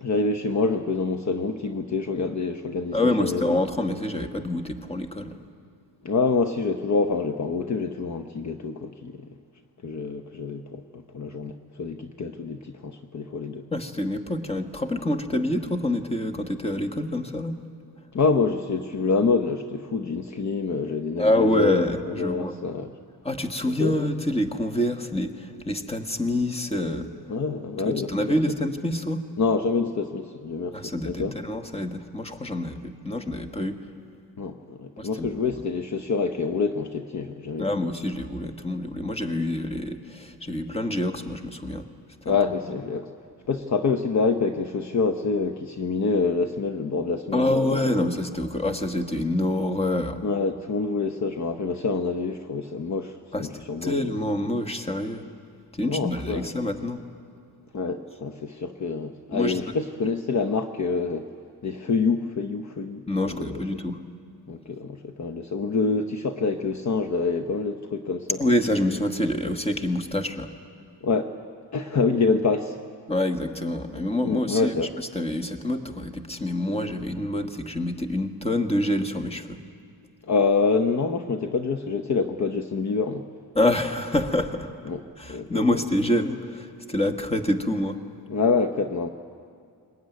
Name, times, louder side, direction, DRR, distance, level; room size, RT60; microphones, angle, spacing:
voice 1, 0.0-3.6 6.0-9.3 9.8-13.6 18.1-22.9 23.8-23.9 27.3-28.5 29.4-31.3 34.4-37.7 42.2-43.1 43.5-47.7 50.2-54.0 55.9-56.5 57.7-61.3 61.6-63.5 64.5-68.4 71.0-71.3 71.7-72.8 74.2-74.9 80.2-83.3 84.9-85.0 85.3-85.6 88.3-89.1, left 4 dB, 40° left, 7 dB, 0.9 m, -26 dB
voice 2, 2.9-5.4 13.7-17.6 21.2-22.6 23.2-27.1 27.8-29.3 30.7-33.8 35.0-35.6 37.6-41.9 42.2-42.4 42.7-42.8 47.3-50.2 53.3-55.2 55.7-57.0 59.3-59.6 63.1-64.0 68.4-70.5 73.1-74.8 75.1-79.6 83.5-84.7 85.2-88.0, left 1 dB, 15° left, 6 dB, 1.6 m, -26 dB
23.0 x 19.5 x 9.4 m, 2.3 s
cardioid pair, 105°, 42 cm